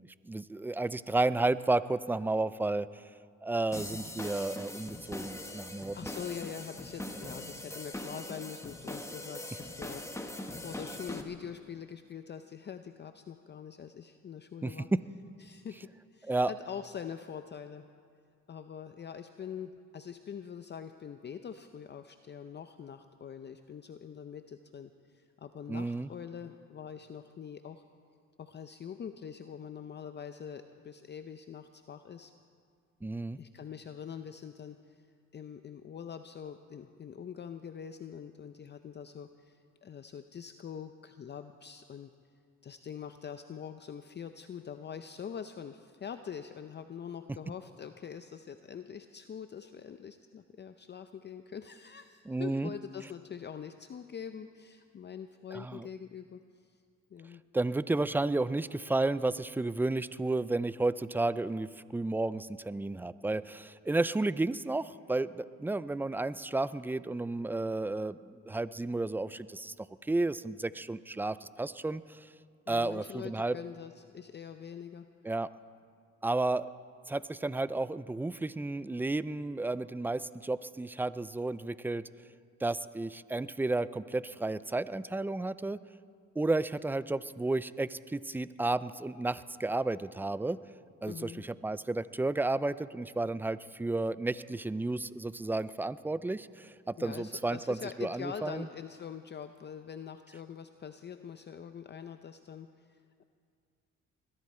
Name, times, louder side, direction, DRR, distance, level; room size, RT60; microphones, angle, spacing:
voice 1, 0.2-3.0 3.4-6.0 14.6-15.0 16.3-16.5 25.7-26.1 33.0-33.4 52.3-52.7 55.5-55.9 57.5-72.3 72.7-73.6 75.2-75.5 76.2-76.7 77.1-82.0 82.6-85.8 86.4-90.6 91.0-98.7, right 2 dB, 5° right, 16 dB, 0.3 m, -32 dB
sound 1, 3.7-11.2, left 1 dB, 10° left, 1.3 m, -41 dB
voice 2, 5.7-14.9 15.4-17.9 18.5-27.8 28.4-32.3 33.4-35.0 35.3-42.1 42.6-56.8 57.1-57.4 72.7-75.1 91.1-91.4 97.0-103.2, left 7 dB, 35° left, 9 dB, 0.6 m, -44 dB
20.5 x 14.5 x 4.3 m, 2.2 s
cardioid pair, 90°, 30 cm